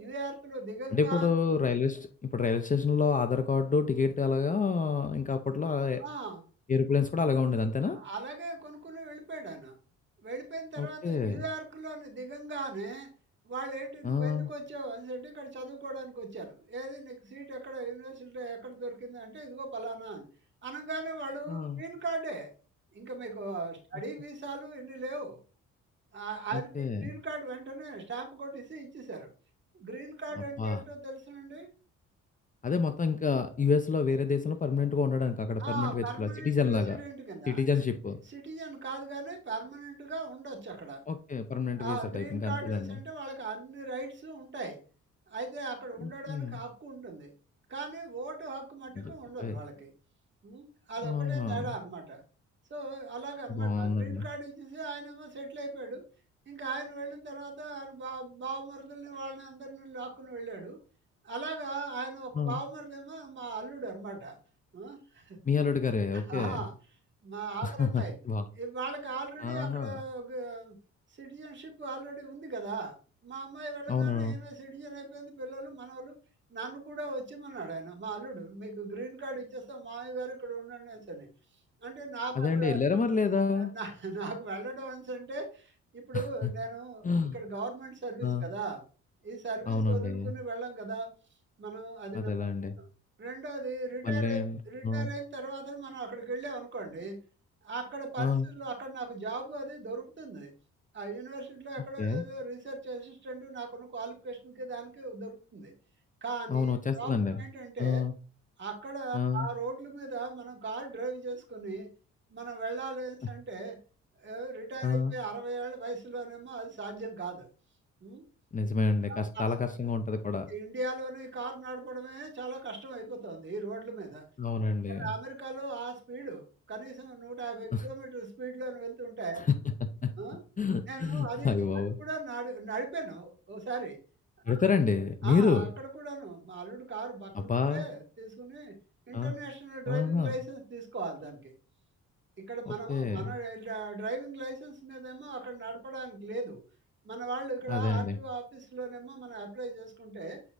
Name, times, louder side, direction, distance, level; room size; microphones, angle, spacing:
voice 1, 0.0-1.3 6.0-6.4 7.9-9.8 10.2-13.1 13.5-20.2 20.6-22.5 22.9-25.4 26.1-26.7 27.0-29.3 29.7-31.7 35.6-37.6 38.3-41.0 41.8-44.8 45.3-47.3 47.7-49.9 50.4-52.2 52.7-56.0 56.5-60.8 61.2-64.4 64.7-65.4 66.1-66.7 67.2-68.2 68.5-70.8 71.1-73.0 73.2-76.1 76.5-81.3 81.8-82.8 83.6-88.8 89.2-91.1 91.6-92.4 92.8-92.9 93.2-97.2 97.6-100.5 100.9-105.7 106.2-108.0 108.6-111.9 112.3-113.8 114.2-117.5 118.0-118.2 119.1-119.4 120.5-124.3 124.9-129.5 130.2-130.4 130.9-131.5 131.7-134.0 134.5-134.6 135.2-138.7 139.1-141.5 142.4-146.6 147.0-150.4, right 3 dB, 40° right, 2.2 m, -39 dB
voice 2, 0.9-6.0 6.7-8.0 10.8-11.4 14.0-14.5 21.5-21.8 26.5-27.1 30.6-30.8 32.6-37.0 37.5-38.2 41.1-42.9 46.0-46.6 49.0-49.1 49.4-49.5 51.0-51.7 53.5-54.2 62.4-62.6 65.5-66.6 67.6-68.5 69.4-70.0 73.9-74.4 82.4-83.7 86.1-86.5 87.0-87.4 88.2-88.5 89.7-90.3 92.1-92.7 94.0-94.6 94.8-95.1 98.2-98.5 102.0-102.2 106.5-107.4 107.8-108.1 109.1-109.5 114.8-115.1 118.5-120.5 124.4-125.1 127.7-127.8 129.4-129.5 130.0-130.1 130.6-132.0 134.5-135.7 137.3-137.9 139.1-139.3 139.9-140.3 142.7-143.3 147.7-148.2, left 5 dB, 25° left, 0.6 m, -29 dB
8.2 x 4.8 x 2.6 m
cardioid pair, 90°, 30 cm